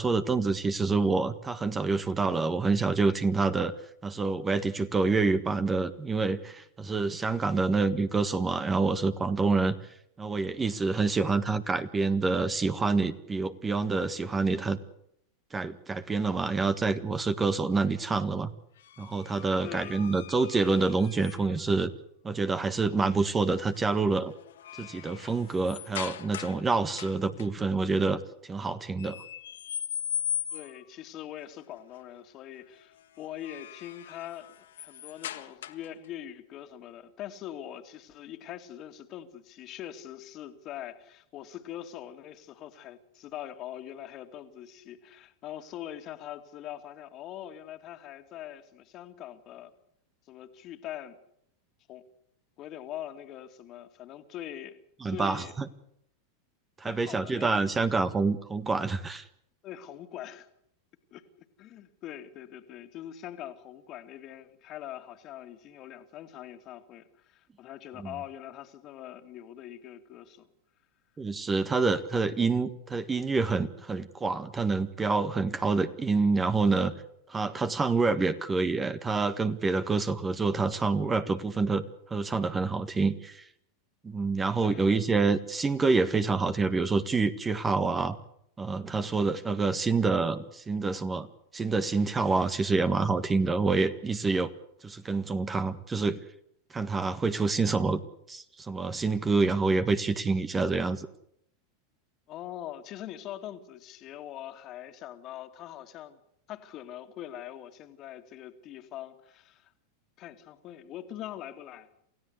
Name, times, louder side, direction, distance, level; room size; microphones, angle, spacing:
voice 1, 0.0-3.7 4.0-9.7 10.2-14.8 15.5-18.5 19.0-21.9 22.2-24.3 24.8-29.2 55.0-55.7 56.8-59.3 68.0-68.1 71.2-76.9 77.3-81.8 82.1-83.5 84.0-88.2 88.6-91.3 91.5-94.5 94.8-96.2 96.7-98.0 98.3-101.1, right 4 dB, 20° right, 1.5 m, -27 dB
sound 1, 18.8-21.7 23.5-23.8 24.2-26.6 26.9-27.5 29.0-30.9 33.2-36.0, left 9 dB, 75° left, 1.6 m, -39 dB
voice 2, 19.6-20.0 30.5-49.7 50.3-51.2 51.9-52.1 52.6-54.8 55.1-55.5 56.8-57.6 59.6-60.5 61.1-61.3 61.6-70.5 84.6-85.1 102.3-106.2 106.5-109.7 110.2-111.9, left 11 dB, 45° left, 2.4 m, -43 dB
28.5 x 15.5 x 8.2 m
hypercardioid pair, 100°, 0 cm